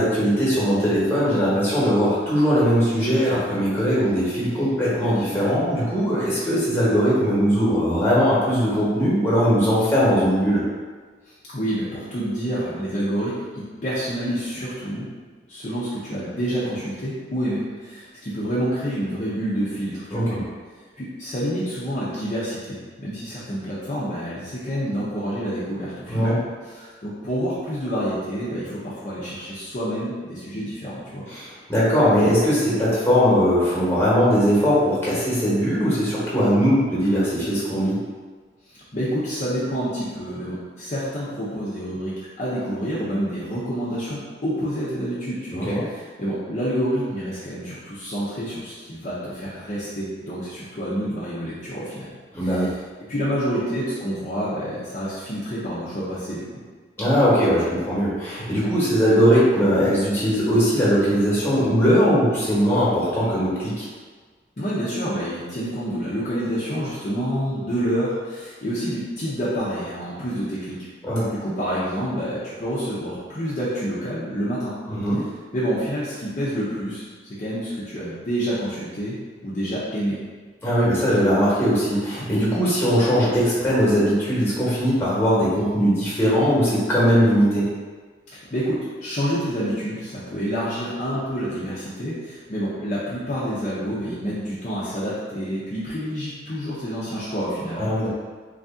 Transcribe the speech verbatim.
L'actualité sur mon téléphone, j'ai l'impression de voir toujours les mêmes sujets alors que mes collègues ont des fils complètement différents. Du coup, est-ce que ces algorithmes nous ouvrent vraiment à plus de contenu ou alors ils nous enferment dans une bulle? Oui, mais pour tout te dire, les algorithmes, ils personnalisent surtout selon ce que tu as déjà consulté ou aimé. Ce qui peut vraiment créer une vraie bulle de filtre, tu Ok. vois. Puis ça limite souvent la diversité, même si certaines plateformes, bah, elles essaient quand même d'encourager la découverte au final. Ouais. Donc pour voir plus de variété, bah, il faut parfois aller chercher soi-même des sujets différents, tu vois. D'accord, mais est-ce que ces plateformes euh, font vraiment des efforts pour casser cette bulle ou c'est surtout à nous de diversifier ce qu'on lit? Ben écoute, ça dépend un petit peu. Mais bon, certains proposent des rubriques à découvrir ou même des recommandations opposées à tes habitudes, tu vois. Ok. Mais bon, l'algorithme, il reste quand même surtout centré sur ce qui va te faire rester. Donc c'est surtout à nous de varier nos lectures au final. Bah oui. Et puis la majorité de ce qu'on voit, ben, ça reste filtré par nos choix passés, du coup. Ah ok, ouais, je comprends mieux. Et du coup, ces algorithmes, euh, ils utilisent aussi la localisation ou l'heure ou c'est moins important que nos clics? Oui, bien sûr, mais ils tiennent compte de la localisation, justement, de l'heure et aussi du type d'appareil, hein, en plus de tes clics. Du Ouais. coup, par exemple, bah, tu peux recevoir plus d'actu locale le matin. Mhm. Mais bon, au final, ce qui pèse le plus, c'est quand même ce que tu as déjà consulté ou déjà aimé. Ah oui, mais ça, j'avais remarqué aussi. Et du coup, si on change exprès nos habitudes, est-ce qu'on finit par voir des contenus différents ou c'est quand même limité? Mais écoute, changer tes habitudes, ça peut élargir un peu la diversité, mais bon, la plupart des algos, bah, ils mettent du temps à s'adapter et puis ils privilégient toujours tes anciens choix au final. Ah ouais.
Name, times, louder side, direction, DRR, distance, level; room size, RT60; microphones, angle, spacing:
voice 1, 0.0-10.6 20.1-20.4 26.1-26.3 31.3-38.0 45.6-45.8 52.3-52.7 57.0-63.9 71.0-71.3 74.9-75.2 80.6-87.7 97.8-98.1, equal, 15° left, -8 dB, 1.2 m, -20 dB
voice 2, 11.5-15.1 15.5-20.4 21.0-26.4 26.7-31.3 38.7-52.1 52.4-52.8 53.1-56.5 64.6-70.8 71.3-74.7 75.5-79.2 79.4-80.2 88.3-98.1, equal, 40° left, -9 dB, 0.7 m, -28 dB
3.3 x 2.7 x 3.6 m, 1.5 s
head